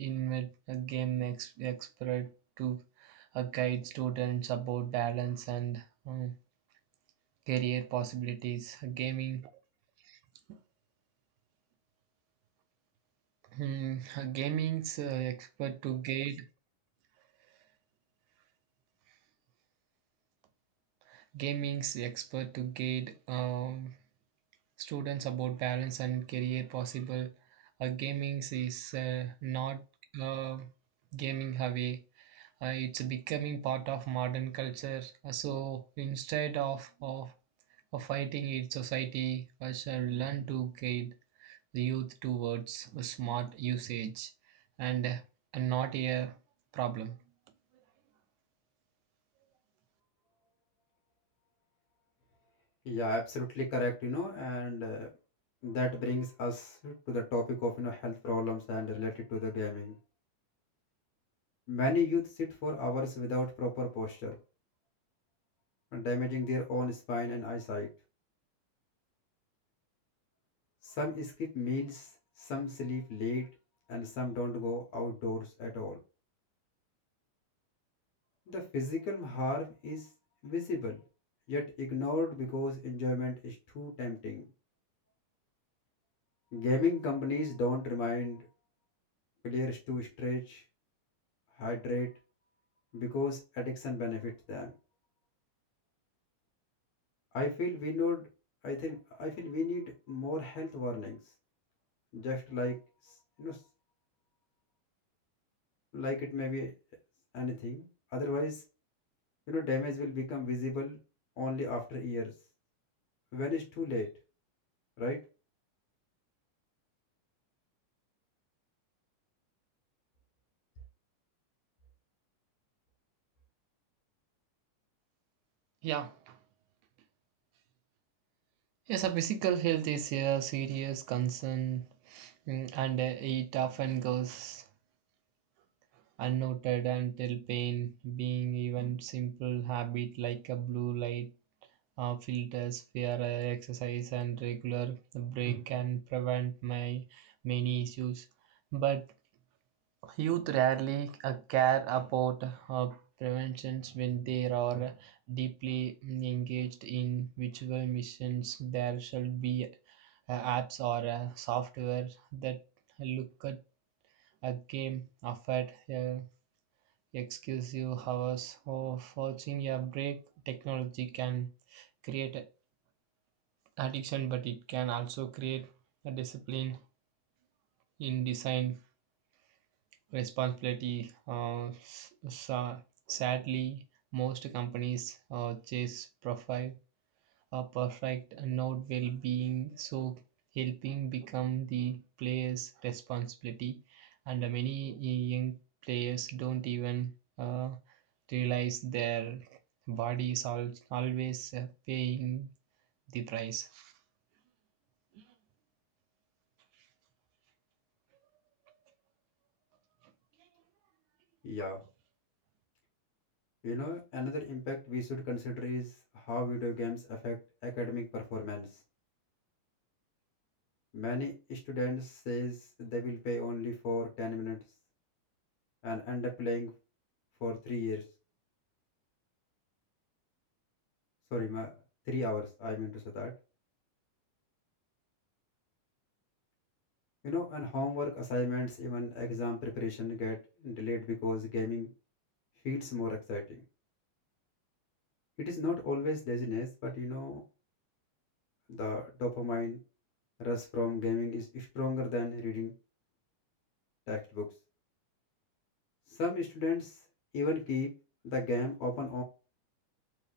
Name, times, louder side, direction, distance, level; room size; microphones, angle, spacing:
voice 1, 0.0-6.4 7.5-9.5 10.0-10.2 10.5-10.6 13.5-16.5 21.1-24.0 24.8-27.3 27.8-29.8 30.1-30.7 31.1-37.3 37.9-41.2 41.4-44.3 44.8-45.2 45.5-46.4 46.7-47.2 125.8-126.4 128.9-134.7 136.2-141.3 142.0-148.3 148.7-149.1 150.0-162.6 163.0-163.6 164.4-166.3 167.1-172.5 173.8-175.7 176.0-176.8 178.0-178.8 180.1-182.8 183.1-183.8 184.1-186.8 187.5-190.2 190.6-197.8 198.3-199.6 199.9-202.5 203.1-203.9 205.2-205.3, right 11 dB, 80° right, 1.8 m, -34 dB
voice 2, 52.9-55.1 55.6-60.0 61.7-64.4 65.9-67.9 70.8-72.1 72.4-73.5 73.9-76.0 78.5-80.1 80.4-81.0 81.5-84.5 86.5-88.5 89.4-90.6 91.6-92.1 92.9-94.7 97.3-98.3 98.6-101.2 102.1-102.8 103.0-103.6 105.9-106.7 107.3-107.9 108.1-108.6 109.5-111.0 111.4-112.3 113.3-114.1 115.0-115.2 211.4-211.8 213.6-217.4 217.6-218.7 220.9-224.6 225.8-226.7 227.4-228.0 231.3-231.7 232.1-233.3 237.2-241.9 242.6-243.6 245.4-247.4 248.7-249.8 250.4-252.7 254.1-254.5 256.1-257.0 257.3-257.9 258.2-259.2, left 2 dB, 70° left, 2.1 m, -34 dB
4.7 x 2.7 x 3.2 m
omnidirectional pair, 3.6 m